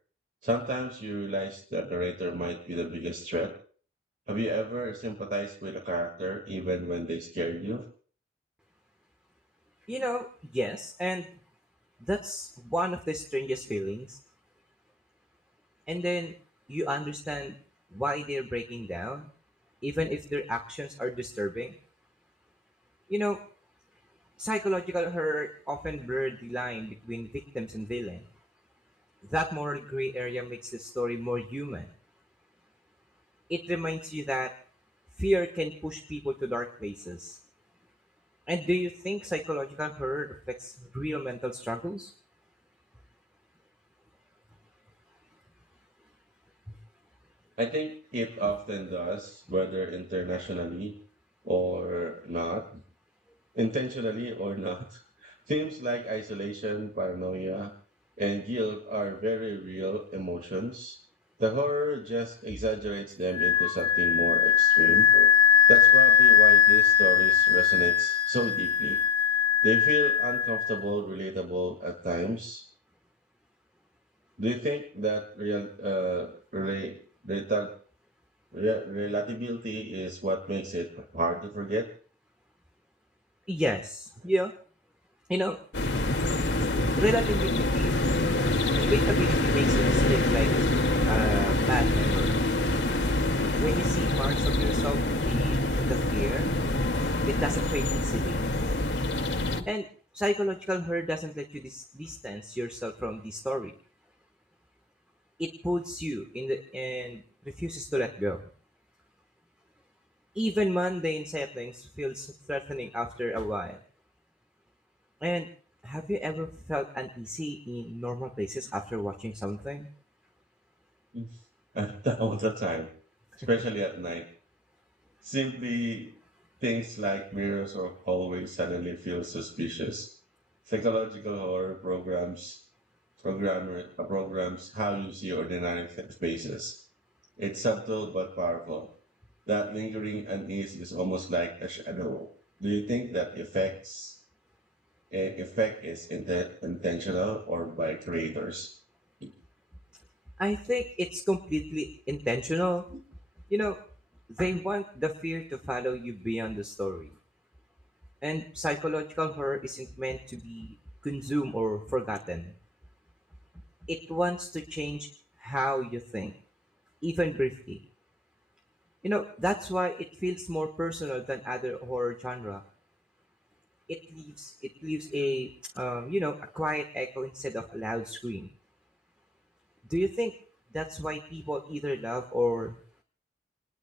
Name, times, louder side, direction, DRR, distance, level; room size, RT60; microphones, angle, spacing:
voice 1, 0.4-3.6 4.3-7.8 47.6-50.9 51.4-52.8 53.6-57.7 58.2-61.0 61.4-65.3 65.7-69.0 69.6-72.6 74.4-77.0 77.2-77.7 78.5-81.9 107.9-108.1 121.1-121.3 121.7-122.9 123.5-124.2 125.2-126.1 126.6-130.1 130.7-132.6 133.2-136.8 137.4-138.9 139.5-142.3 142.6-144.2 145.1-148.7 149.2-149.3, right 1 dB, 45° right, 3 dB, 1.8 m, -31 dB
voice 2, 9.9-10.3 10.5-11.3 12.0-14.2 15.9-16.3 16.7-17.6 17.9-19.3 19.8-21.8 23.1-23.4 24.4-28.3 29.3-31.9 33.5-34.5 35.2-37.4 38.5-42.1 46.7-46.8 83.5-84.5 85.3-85.6 87.0-88.0 88.8-90.5 91.1-92.3 93.6-96.5 97.3-98.5 99.7-99.9 100.1-103.7 105.4-108.4 110.3-113.8 115.2-115.5 115.8-119.9 150.4-152.8 153.5-153.8 154.3-157.1 158.2-160.7 161.0-162.5 163.9-165.1 165.4-166.3 167.0-167.8 169.0-172.6 173.9-175.5 175.7-178.5 179.9-180.3 180.7-182.8, equal, 5° right, 4 dB, 1.2 m, -32 dB
Wind instrument woodwind instrument, 63.3-70.8, left 9 dB, 20° left, 2.6 m, -20 dB
sound 1, 85.7-99.6, left 1 dB, 90° left, 2.2 m, -25 dB
29.0 x 21.0 x 2.2 m, 0.42 s
head